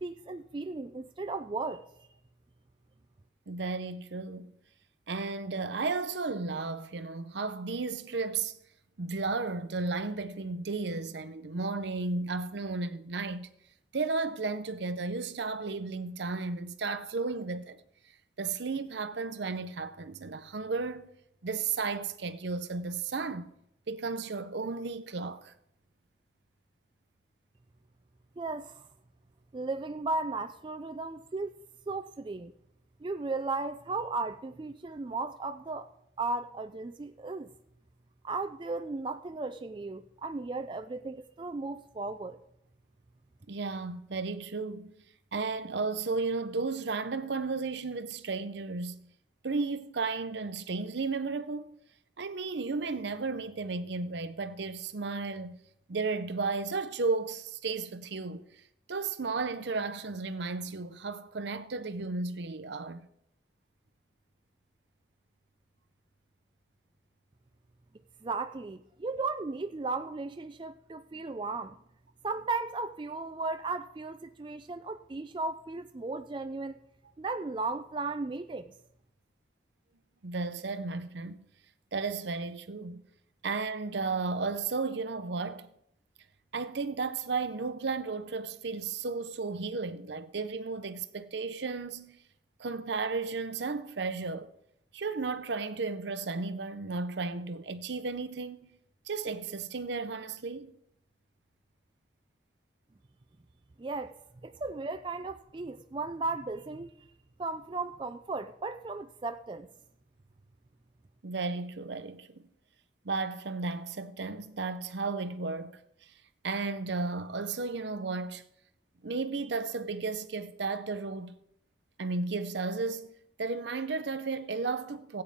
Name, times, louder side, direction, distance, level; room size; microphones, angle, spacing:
voice 1, 0.0-1.8 28.4-28.9 29.5-31.5 31.9-32.5 33.0-35.9 36.2-37.5 38.2-42.4 68.2-71.7 72.2-76.8 77.2-78.7 103.8-104.2 104.4-107.1 107.4-109.7, right 3 dB, 25° right, 0.3 m, -35 dB
voice 2, 3.5-4.5 5.1-8.5 9.0-13.5 13.9-17.8 18.4-21.1 21.4-23.5 23.9-25.5 43.5-44.9 45.3-49.1 49.4-51.7 52.2-55.6 55.9-58.4 58.9-63.1 80.2-81.4 81.9-83.0 83.4-85.7 86.5-92.2 92.6-94.5 94.9-98.7 99.1-100.7 111.2-112.5 113.0-115.8 116.4-118.4 119.0-121.4 122.0-123.1 123.4-125.2, right 4 dB, 70° right, 0.7 m, -34 dB
16.5 x 8.8 x 3.6 m
head